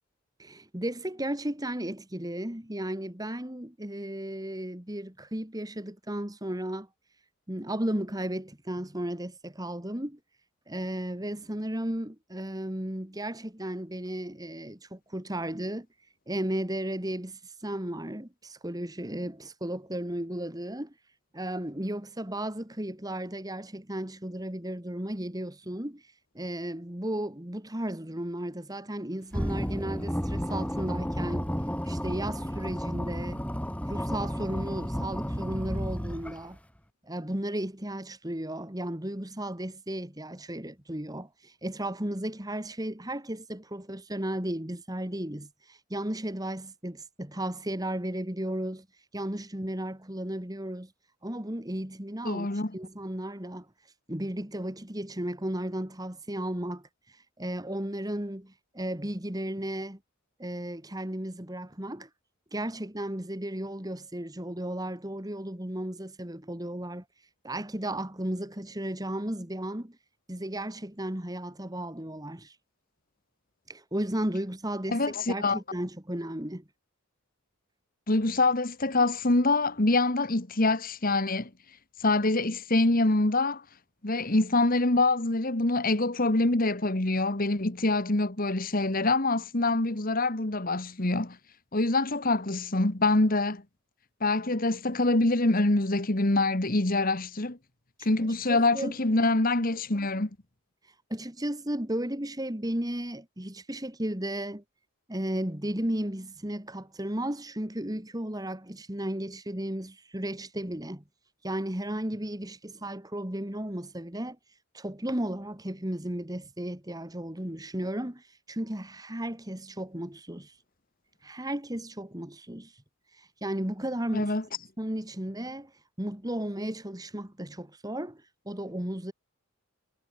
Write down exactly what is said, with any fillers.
Destek gerçekten etkili. Yani ben, eee, bir kayıp yaşadıktan sonra, ımm, ablamı kaybettikten sonra destek aldım, eee, ve sanırım, emm, gerçekten beni, eee, çok kurtardı. E-M-D-R diye bir sistem var, psikoloji eee, psikologların uyguladığı. Emm, yoksa bazı kayıplarda gerçekten çıldırabilir duruma geliyorsun. Eee, bu bu tarz durumlarda zaten insanlar genelde stres altındayken, işte, yaz sürecinde, ruhsal sorunu, sağlık sorunları olduğunda, eee, bunlara ihtiyaç duyuyor. Yani duygusal desteğe ihtiyaç veri duyuyor. Etrafımızdaki her şey herkes de profesyonel değil, bizler değiliz. Yanlış advice tavsiyeler verebiliyoruz, yanlış cümleler kullanabiliyoruz ama bunun eğitimini almış Doğru. insanlarla birlikte vakit geçirmek, onlardan tavsiye almak, eee, onların, eee, bilgilerine, eee, kendimizi bırakmak gerçekten bize bir yol gösterici oluyorlar. Doğru yolu bulmamıza sebep oluyorlar. Belki de aklımızı kaçıracağımız bir an bizi gerçekten hayata bağlıyorlar. O yüzden duygusal destek Evet ya. gerçekten çok önemli. Duygusal destek aslında bir yandan ihtiyaç, yani, sadece isteğin yanında ve insanların bazıları bunu ego problemi de yapabiliyor. Benim ihtiyacım yok böyle şeylere ama aslında en büyük zarar burada başlıyor. O yüzden çok haklısın. Ben de belki de destek alabilirim önümüzdeki günlerde iyice araştırıp. Çünkü bu sıralar Açıkçası çok iyi bir dönemden geçmiyorum. Açıkçası böyle bir şey beni hiçbir şekilde, eee, deli miyim hissine kaptırmaz. Çünkü ülke olarak içinden geçirdiğimiz süreçte bile, yani herhangi bir ilişkisel problemin olmasa bile toplum olarak hepimizin bir desteğe ihtiyacı olduğunu düşünüyorum. Çünkü herkes çok mutsuz. Herkes çok mutsuz. Yani bu kadar mutsuz Evet. insanın içinde mutlu olmaya çalışmak da çok zor. O da omuzlarımızı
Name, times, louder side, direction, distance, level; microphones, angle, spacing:
voice 1, 0.4-6.9 7.5-10.2 10.7-15.9 16.3-20.9 21.3-26.0 26.3-31.5 31.9-33.4 33.9-36.6 37.1-48.9 49.1-50.9 51.2-52.5 52.7-53.7 54.1-56.9 57.4-60.0 60.4-62.1 62.5-67.0 67.4-70.0 70.3-72.5 73.7-76.6 98.0-98.9 101.1-104.6 105.1-111.0 111.4-114.4 114.7-120.5 121.2-122.7 123.2-124.3 124.8-125.7 126.0-129.1, right 1 dB, 15° right, 2.1 m, -34 dB
sound 1, 29.3-36.6, equal, 5° left, 6.3 m, -32 dB
voice 2, 52.2-52.7 74.9-75.6 78.1-81.5 82.0-83.6 84.0-91.4 91.7-93.6 94.2-97.6 98.0-100.3 124.1-124.4, left 2 dB, 40° left, 1.6 m, -25 dB
head